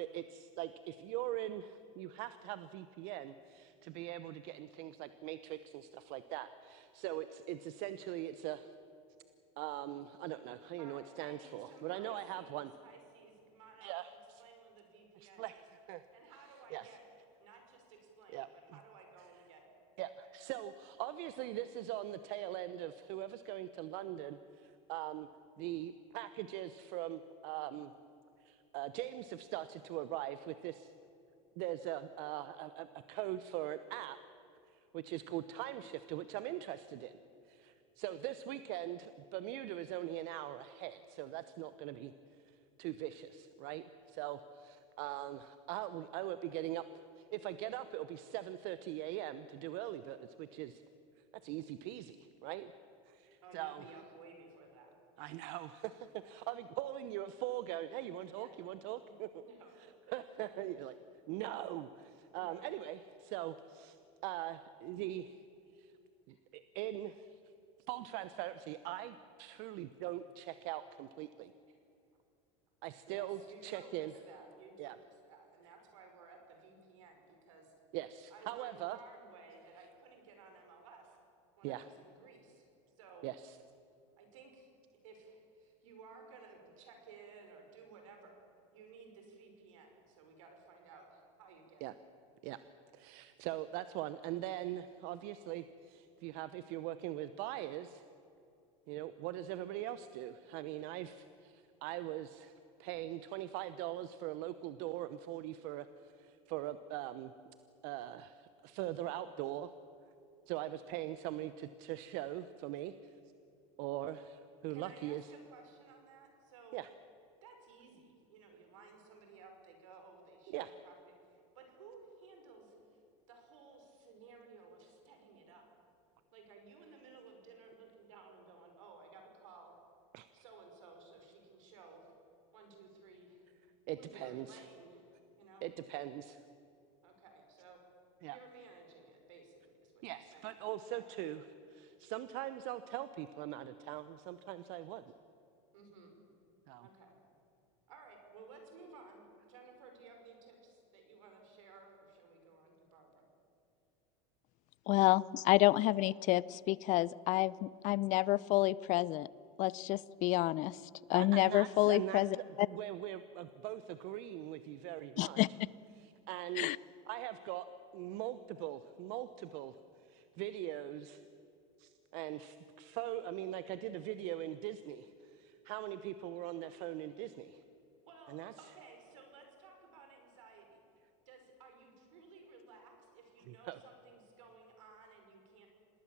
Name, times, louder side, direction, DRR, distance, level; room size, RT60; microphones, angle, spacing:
voice 1, 0.0-8.7 9.6-12.7 13.8-14.4 15.2-16.0 16.7-16.9 18.3-18.8 20.0-25.3 25.6-27.9 28.4-30.9 31.6-34.2 34.7-37.2 37.4-42.1 42.8-50.8 51.4-52.7 53.1-53.8 55.2-59.4 60.1-61.0 61.3-65.4 65.7-65.9 66.3-67.4 67.9-71.5 72.8-74.1 74.8-75.0 77.9-79.0 81.6-81.9 83.2-83.6 91.8-91.9 92.4-92.6 92.9-98.0 98.9-102.5 102.8-107.3 107.8-109.7 110.5-113.1 113.8-115.3 116.7-116.9 120.5-120.7 130.1-130.3 133.9-134.6 135.6-136.4 138.2-138.4 140.0-145.0 146.7-146.9 161.1-165.6 165.9-166.8 167.0-167.7 167.9-171.2 171.8-177.6 178.3-178.5 183.5-183.8, right 14 dB, 65° right, 13 dB, 0.9 m, -42 dB
voice 2, 10.8-13.9 14.4-15.6 16.1-19.8 53.4-55.3 56.2-56.3 58.3-58.5 59.0-59.1 59.4-59.7 60.5-60.6 62.4-62.7 71.7-71.8 73.1-77.7 78.3-81.2 81.6-82.7 83.0-83.3 84.2-84.7 85.0-88.3 88.7-91.8 114.7-116.8 117.4-122.8 123.3-125.6 126.3-129.7 130.3-132.1 132.5-133.5 133.9-135.6 137.0-137.8 138.3-140.6 140.9-141.1 145.7-146.1 146.8-147.2 147.9-153.2 178.1-180.8 181.3-185.7, right 4 dB, 85° right, 4 dB, 5.6 m, -57 dB
voice 3, 154.9-159.3 159.6-160.8 161.1-162.4 165.2-165.5 166.6-166.8, left 18 dB, 50° left, 22 dB, 0.5 m, -29 dB
26.5 x 19.5 x 7.4 m, 2.7 s
supercardioid pair, 110°, 16 cm